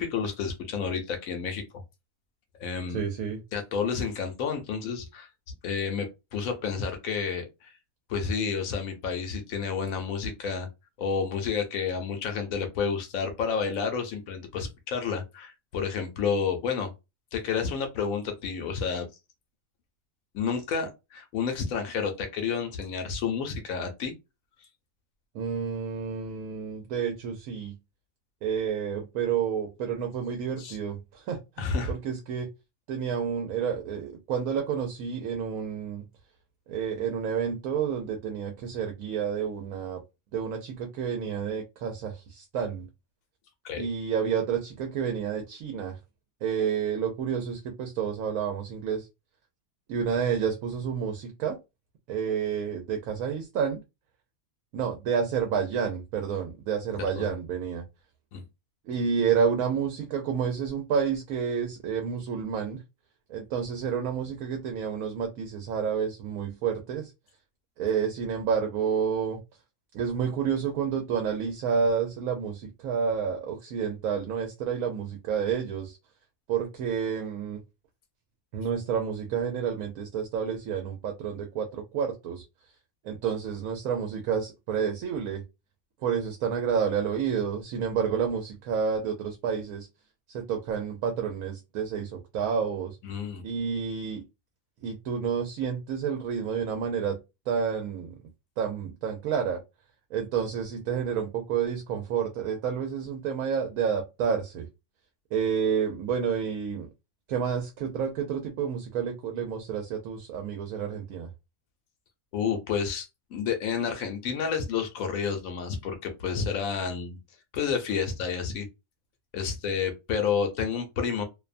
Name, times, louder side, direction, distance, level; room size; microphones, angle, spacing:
voice 1, 0.0-1.6 2.6-3.0 3.5-5.3 5.6-7.7 8.1-10.7 11.0-16.9 17.3-19.1 20.3-24.1 30.6-30.8 31.6-31.9 43.6-43.9 57.1-57.3 58.3-58.4 93.0-93.4 112.3-117.2 117.5-118.7 119.3-121.2, left 6 dB, 70° left, 1.0 m, -30 dB
voice 2, 2.9-3.4 25.3-27.8 28.4-32.5 32.9-36.1 36.7-40.0 40.3-42.9 43.8-46.0 46.4-49.1 49.9-51.6 52.1-53.8 54.7-57.9 58.9-62.8 63.3-67.1 67.8-69.4 69.9-76.0 76.5-77.6 78.5-82.4 83.0-85.4 86.0-89.9 90.3-93.0 93.4-94.2 94.8-97.2 97.5-98.2 98.6-99.6 100.1-104.7 105.3-106.9 107.3-111.3, right 7 dB, 75° right, 1.0 m, -29 dB
2.6 x 2.2 x 2.4 m
omnidirectional pair, 1.6 m